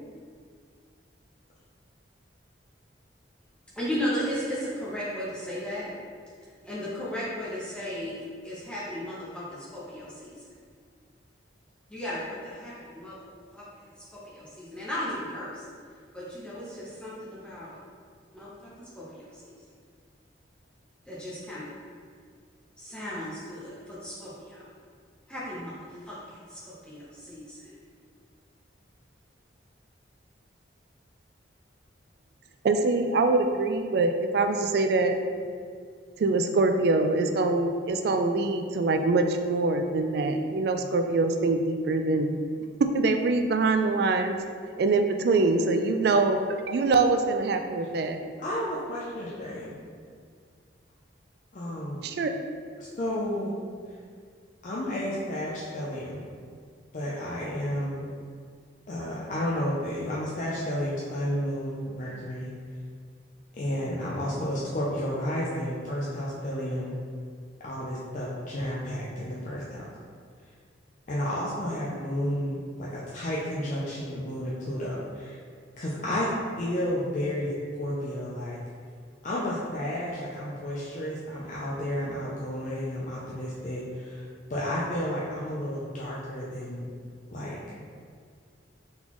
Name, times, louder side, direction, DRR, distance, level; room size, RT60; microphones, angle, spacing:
voice 1, 3.8-5.9 6.7-10.4 11.9-13.3 13.5-13.6 14.1-15.7 16.1-17.8 18.3-18.7 19.0-19.5 21.1-21.7 22.8-24.6 25.3-25.7 26.1-27.7, equal, 5° left, -9 dB, 0.7 m, -35 dB
voice 2, 32.6-35.2 36.2-42.4 42.9-44.3 44.8-48.2 52.0-52.3, right 3 dB, 55° right, 6 dB, 0.3 m, -24 dB
voice 3, 48.4-49.8 51.5-52.0 52.8-53.6 54.6-56.3 56.9-58.1 58.9-62.5 63.5-67.0 67.6-69.9 71.1-75.4 75.8-78.6 79.2-84.2 84.5-86.9 87.3-87.6, equal, 40° left, -6 dB, 0.5 m, -31 dB
3.9 x 3.8 x 3.0 m, 2.1 s
head